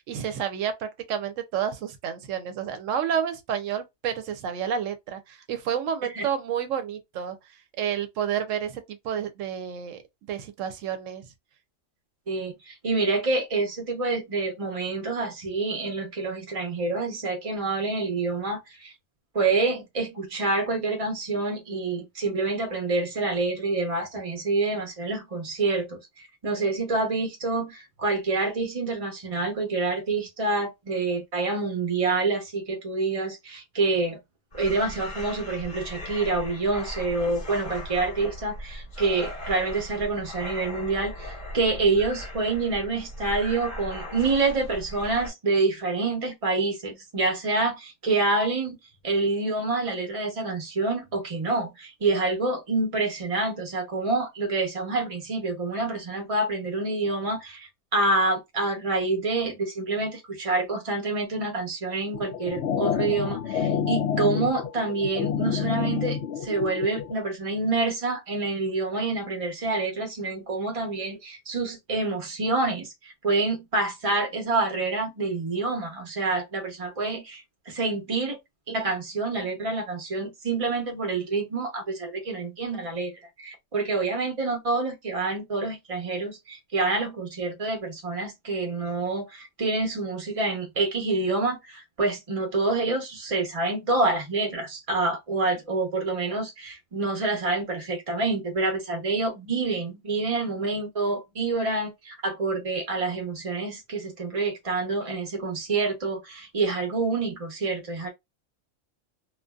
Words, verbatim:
y se sabía prácticamente todas sus canciones. O sea, no hablaba español, pero se sabía la letra. Y fue un momento muy bonito el poder ver ese tipo de, de, de situaciones. Sí, y mira que ese tipo de, de momentos así en los que los extranjeros, así sea que no hablen el idioma, puede escuchar cualquier canción y simplemente aprenderse la letra y demás, también se vive demasiado en los conciertos. No sé si tú has visto cualquier artista internacional, cualquier artista de talla mundial, así que tú digas que es demasiado famoso, por ejemplo Shakira o Beyoncé o bueno, cualquier artista que realmente sea reconocido a nivel mundial, que ellos pueden llenar un estadio con miles de personas de diferentes países, ya sea que hablen el idioma, la letra de esa canción o que no. Y es algo impresionante, o sea, como lo que decíamos al principio, como una persona puede aprender un idioma a, a raíz de, de simplemente escuchar constantemente una canción en cualquier otro idioma y cómo también no solamente se vuelve la persona inmersa en el idioma y en aprenderse la letra, sino en cómo también sus emociones pueden pasar esa barrera del idioma. O sea, la persona puede sentir la canción, la letra de la canción, simplemente por el ritmo, a pesar de que no entienda la letra. Porque obviamente no todos los que van, todos los extranjeros que van a los conciertos de personas que no tienen su música en X idioma, pues no todos ellos se saben todas las letras, ah, o, al- o por lo menos no se las saben perfectamente, pero a pesar de ello viven, viven el momento, vibran acorde a las emociones que se estén proyectando en ese concierto y es algo único, ¿cierto? Es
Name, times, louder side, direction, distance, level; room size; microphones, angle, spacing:
voice 1, 0.0-7.4 7.8-10.0 10.3-11.2, right 8 dB, 80° right, 0.9 m, -30 dB
voice 2, 12.3-18.9 19.3-26.0 26.4-34.2 34.5-48.8 49.0-78.4 78.7-83.1 83.4-108.1, right 3 dB, 30° right, 0.9 m, -27 dB
Ghosts Voices, 34.5-45.3, left 1 dB, 35° left, 1.3 m, -38 dB
sound 1, 62.1-67.1, left 8 dB, 65° left, 0.9 m, -28 dB
2.5 x 2.4 x 2.3 m
omnidirectional pair, 1.3 m